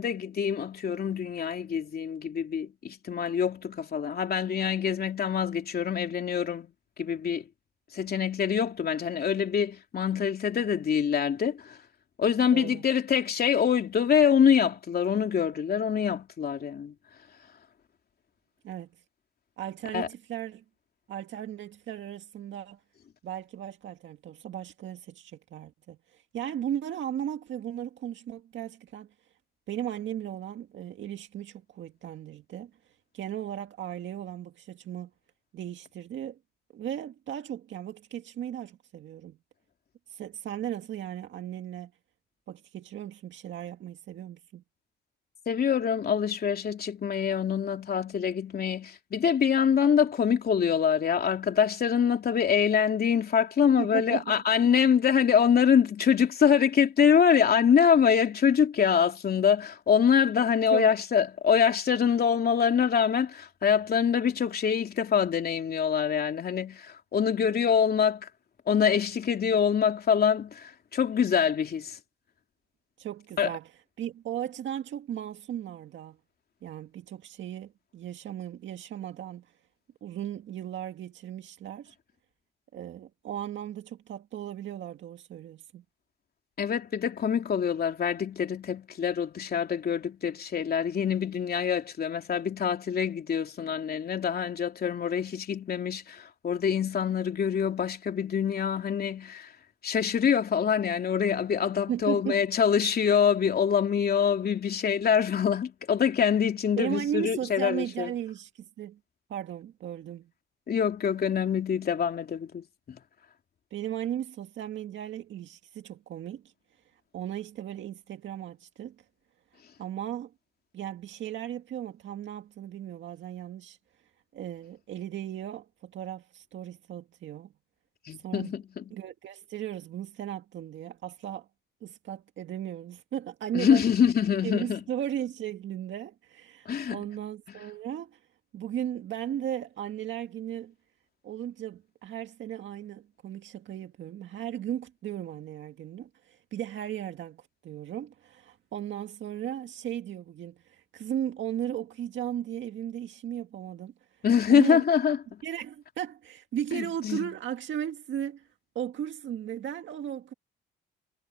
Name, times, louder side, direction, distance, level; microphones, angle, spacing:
voice 1, 0.0-6.7 7.0-7.5 7.9-11.8 12.2-16.9 19.9-20.1 45.5-68.3 68.7-72.0 73.4-73.5 86.6-99.5 99.8-108.1 110.7-112.6 128.0-128.9 133.5-134.8 136.6-137.0 154.2-155.4 156.7-157.3, left 7 dB, 50° left, 3.1 m, -25 dB
voice 2, 12.5-12.8 18.6-18.9 19.6-20.6 21.1-22.8 23.2-29.1 29.7-32.7 33.1-35.1 35.5-36.4 36.7-39.4 40.1-41.9 42.5-44.6 53.8-54.4 60.7-61.0 73.0-76.2 76.6-79.5 80.0-82.0 82.7-85.8 101.9-102.4 106.8-109.0 109.3-110.3 113.7-116.5 117.1-119.0 119.8-120.3 120.7-123.8 124.3-127.5 128.2-128.5 128.9-131.5 131.8-133.8 134.4-138.2 138.5-140.7 141.2-154.8 155.4-158.5 158.8-160.3, right 10 dB, 70° right, 1.9 m, -36 dB
cardioid pair, 90°, 20 cm